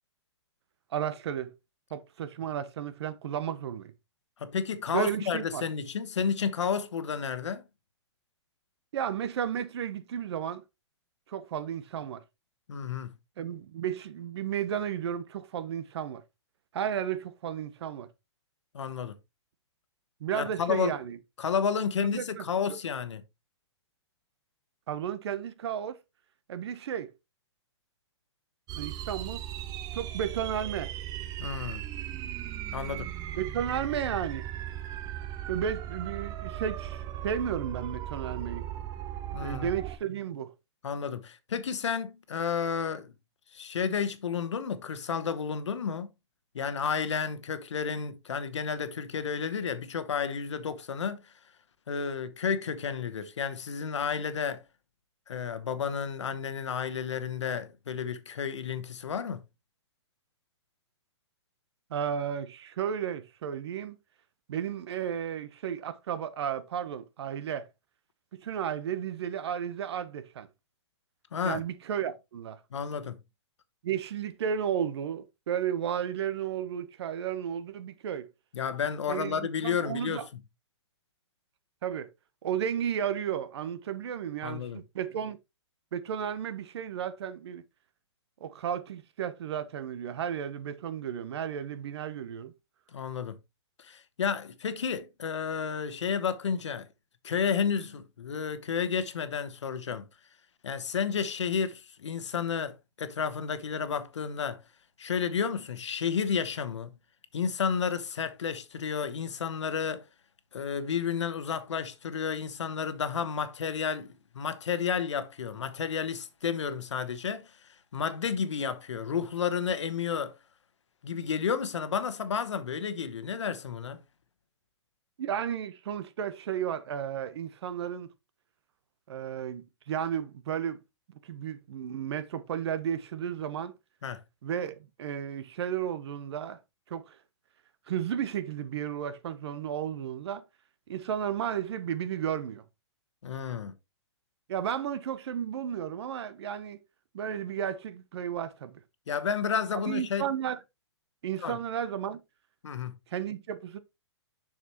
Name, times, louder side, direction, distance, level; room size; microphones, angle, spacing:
voice 1, 0.9-1.5 1.9-3.9 4.9-5.6 8.9-10.6 11.3-12.2 13.4-16.2 16.7-18.1 20.2-21.2 22.0-22.8 24.9-26.0 26.5-27.1 28.8-29.4 29.9-30.9 33.3-34.5 35.5-38.6 39.4-40.5 61.9-64.0 64.5-67.7 68.3-70.5 71.4-72.6 73.8-78.3 79.1-80.3 81.8-82.1 82.4-85.4 85.9-87.6 88.4-92.5 125.2-128.1 129.1-130.8 131.2-133.8 134.4-136.6 136.9-137.2 137.9-140.4 140.9-142.6 144.5-146.8 147.1-148.8 149.9-150.6 151.2-152.2 153.1-153.8, right 9 dB, 65° right, 1.0 m, -33 dB
voice 2, 4.4-7.6 12.7-13.1 18.7-19.1 20.3-20.9 21.4-23.2 31.4-31.8 32.7-33.1 39.3-39.7 40.8-43.1 43.5-46.1 46.5-51.3 51.9-54.6 55.3-59.4 71.3-71.6 72.7-73.2 78.5-80.3 84.4-84.8 92.9-93.4 93.8-96.9 97.2-100.0 100.6-104.6 105.0-106.9 107.3-110.0 110.5-114.1 114.3-117.6 117.9-120.3 121.0-124.0 134.0-134.2 143.2-143.7 149.1-150.2 151.4-151.6 152.6-152.9, left 6 dB, 80° left, 1.1 m, -31 dB
sound 1, 28.7-40.0, right 12 dB, 25° right, 0.6 m, -37 dB
7.0 x 6.1 x 3.0 m
hypercardioid pair, 135°, 15 cm